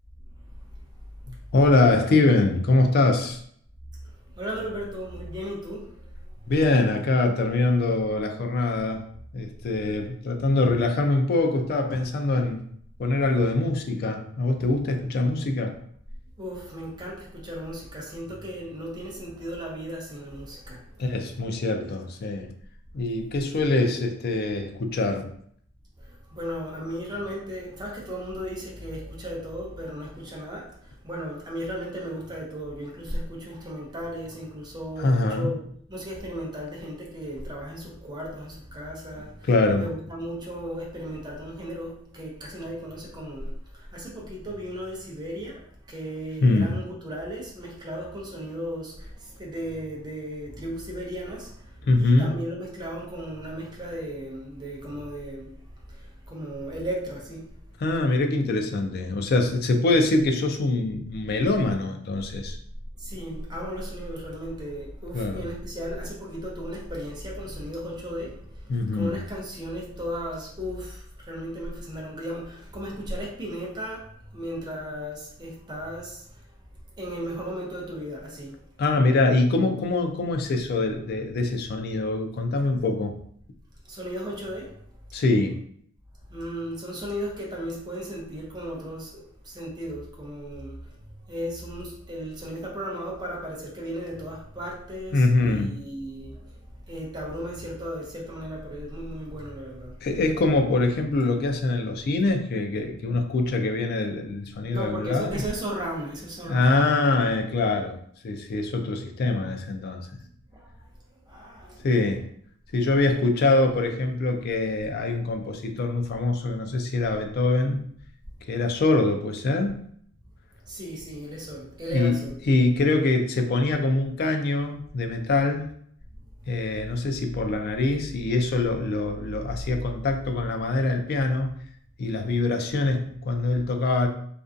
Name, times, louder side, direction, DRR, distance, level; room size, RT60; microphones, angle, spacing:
voice 1, 1.3-3.4 6.5-9.1 9.3-12.6 13.0-15.8 21.0-22.5 22.9-25.3 35.0-35.5 39.4-39.9 46.4-46.7 51.8-52.4 57.8-62.6 65.1-65.4 68.7-69.1 78.8-83.2 85.1-85.6 95.1-95.8 100.0-105.4 106.5-108.0 108.2-110.1 111.8-112.3 112.7-117.8 118.5-119.8 121.9-122.2 122.5-125.7 126.5-131.6 132.0-134.1, left 2 dB, 50° left, 5 dB, 0.3 m, -24 dB
voice 2, 4.3-6.1 16.4-20.8 26.0-35.6 35.9-39.5 39.8-55.5 55.9-57.5 63.0-76.4 77.0-78.6 83.8-84.7 86.3-90.8 91.3-96.6 96.9-99.9 104.7-106.8 110.5-110.7 111.3-111.9 120.6-122.4, equal, 20° right, -3 dB, 0.6 m, -35 dB
2.5 x 2.2 x 2.4 m, 0.64 s
head